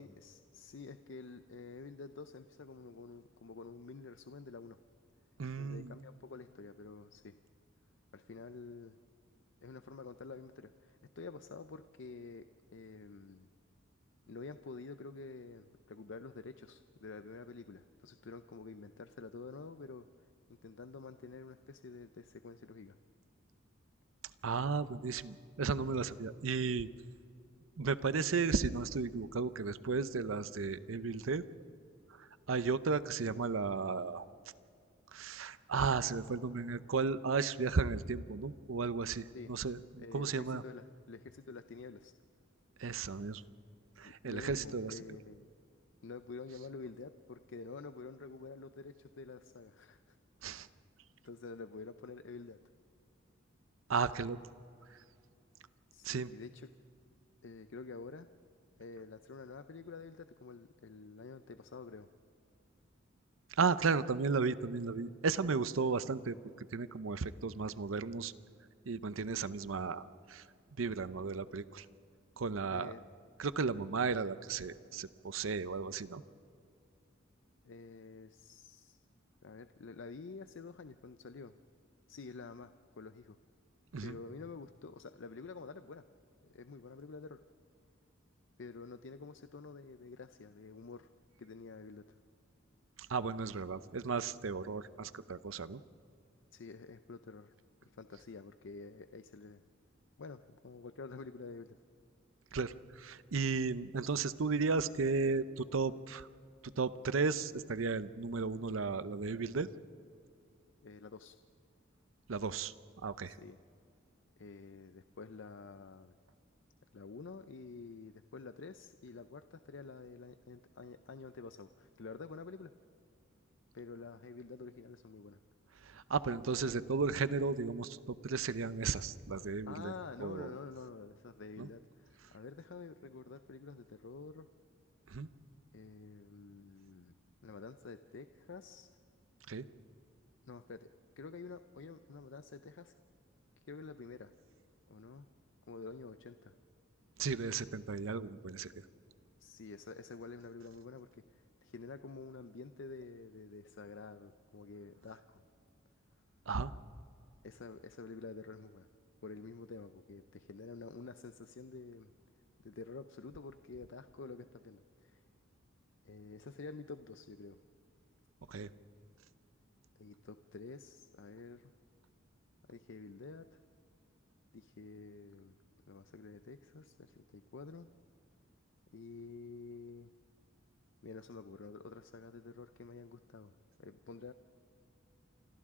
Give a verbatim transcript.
Sí, es que el eh, Evil Dead dos empieza como con, un, como con un mini resumen de la uno. Mm. Le cambia un poco la historia, pero sí. Al final es una forma de contar la misma historia. Esto ya ha pasado porque eh, no habían podido, creo que, recuperar los derechos de la primera película. Entonces tuvieron como que inventársela todo de nuevo, pero intentando mantener una especie de, de secuencia lógica. Ah, buenísimo. Esa no me la sabía. Y me parece, si no estoy equivocado, que después de las de Evil Dead hay otra que se llama la... Ah, se me fue el nombre, en el cual Ash viaja en el tiempo, ¿no? O algo así. Sí, no sé. ¿Cómo eh, se llama? La, el Ejército de las Tinieblas. Esa mismo. El Ejército de las eh, Tinieblas. No pudieron llamarlo Evil Dead porque de nuevo no pudieron recuperar los derechos de la saga. Entonces le pudieron poner Evil Dead. Ah, qué loco. Sí. Y de hecho, eh, creo que ahora eh, lanzaron una nueva película de Evil Dead como el, el año antepasado, creo. Ah, claro, también la vi, también la vi. Esa me gustó bastante porque tiene como efectos más modernos y mantiene esa misma vibra, ¿no? De la película. Con la... Eh, creo que la mamá era la que se, se posee o algo así, ¿no? Eh, a ver, la, la vi hace dos años cuando salió. Sí, es la mamá, con los hijos. Pero a mí no me gustó, o sea, la película como tal es buena, es muy buena película de terror, pero no tiene como ese tono de, de gracia, de humor que tenía Evil Dead. Ah, bueno, es verdad, es más de horror más que otra cosa, ¿no? Sí, es, es puro terror, es fantasía, porque ahí se le... Bueno, como cualquier otra película de Evil Dead. Claro, y entonces tú dirías que tu top, tu top tres estaría el número uno, la, la de Evil Dead. Eh, la dos. La dos, ah, ok. Sí. Eh, después la la uno y después la tres y la cuarta estaría la del año, año, año antepasado, que la verdad es buena película, pero las Evil Dead originales son muy buenas. Ah, pero entonces de todo el género, digamos, tu top tres serían esas, las de Evil Dead. Ah, no, o... no, no, no, no, esas de Evil ¿no? Dead. A ver, déjame recordar películas de terror. Uh-huh. eh, La Matanza de Texas. ¿Qué? No, espérate, creo que hay una, oye, una Matanza de Texas. Creo que es la primera, ¿o no? Como del año ochenta. Sí, de setenta y algo, me parece que. Sí, esa, esa igual es una película muy buena porque genera como un ambiente de, de, de desagrado, como que da asco. Ajá. Esa, esa película de terror es muy buena, por el mismo tema, porque te genera una, una sensación de, de terror absoluto porque da asco de lo que estás viendo. Eh, esa sería mi top dos, yo creo. Ok. Y top tres, a ver... Dije Evil Dead, dije La Masacre de Texas, del setenta y cuatro, y... Mira, no se me ocurren otras sagas de terror que me hayan gustado. Pondré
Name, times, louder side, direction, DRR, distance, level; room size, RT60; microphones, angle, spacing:
voice 1, 0.0-4.8 5.6-7.3 8.1-9.0 9.6-12.5 12.7-13.5 14.3-20.1 20.6-23.0 39.3-39.5 40.0-42.1 44.0-45.5 46.0-50.2 50.5-50.8 51.2-52.6 55.9-56.7 57.4-58.3 58.8-62.1 72.7-73.0 77.6-79.0 79.4-81.5 82.1-82.7 83.0-83.4 84.0-86.0 86.4-87.4 88.6-91.1 91.4-92.2 96.5-97.5 97.8-99.6 100.2-101.8 110.8-111.4 113.2-113.6 114.4-116.2 116.9-122.7 123.7-125.4 129.7-134.5 135.7-137.1 137.4-138.9 140.4-140.9 141.2-142.9 143.7-144.3 144.9-145.3 145.7-146.6 149.4-155.4 157.4-158.9 159.2-162.1 162.6-165.2 166.0-167.6 170.0-171.7 172.7-173.6 174.5-175.6 175.9-177.9 178.9-180.1 181.0-183.5 183.8-184.3, left 4 dB, 65° left, 10 dB, 0.6 m, -49 dB
voice 2, 5.4-5.9 24.4-26.9 27.8-31.4 32.5-34.3 35.1-39.8 40.1-40.6 42.8-43.4 44.0-44.9 50.4-50.7 53.9-54.4 56.0-56.3 63.6-66.4 66.7-68.3 68.9-70.0 70.3-70.4 70.8-71.8 72.4-72.9 73.4-76.2 83.9-84.2 93.1-95.8 102.5-106.3 106.6-109.7 112.3-112.7 113.0-113.3 125.8-129.9 130.2-130.5 131.6-131.7 135.1-135.3 139.5-139.7 147.2-148.7 156.5-156.7 168.5-168.7, right 4 dB, 85° right, 14 dB, 0.7 m, -34 dB
29.0 x 25.5 x 3.7 m, 2.4 s
head